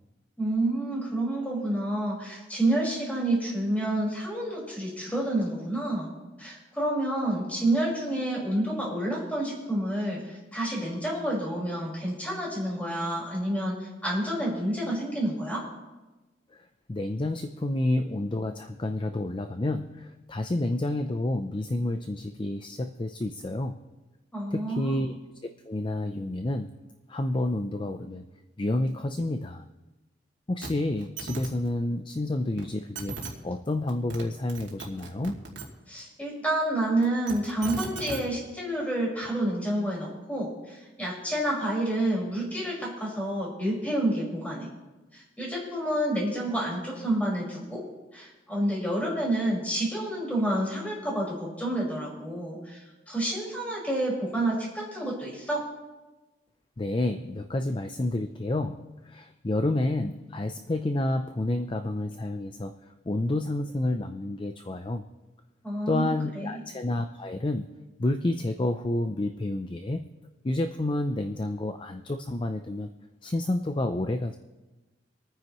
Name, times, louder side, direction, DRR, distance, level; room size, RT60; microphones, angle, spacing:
voice 1, 0.4-6.1 6.4-15.6 24.3-25.0 35.9-44.7 45.1-47.8 48.1-52.8 53.1-55.6 65.6-66.6, right 1 dB, 10° left, -4 dB, 5.0 m, -29 dB
voice 2, 16.5-23.8 24.5-25.1 25.7-26.7 27.1-28.2 28.6-29.6 30.5-33.2 33.4-35.4 56.8-65.1 65.9-70.1 70.4-72.9 73.2-74.4, left 1 dB, 30° left, 7 dB, 0.5 m, -29 dB
sound 1, 30.6-30.7 31.0-31.5 32.6-32.7 33.0-33.3 33.9-34.2 34.5-35.7 37.0-38.2 39.2-39.3, right 3 dB, 85° right, 2.4 m, -37 dB
26.5 x 9.7 x 3.1 m, 1.1 s
head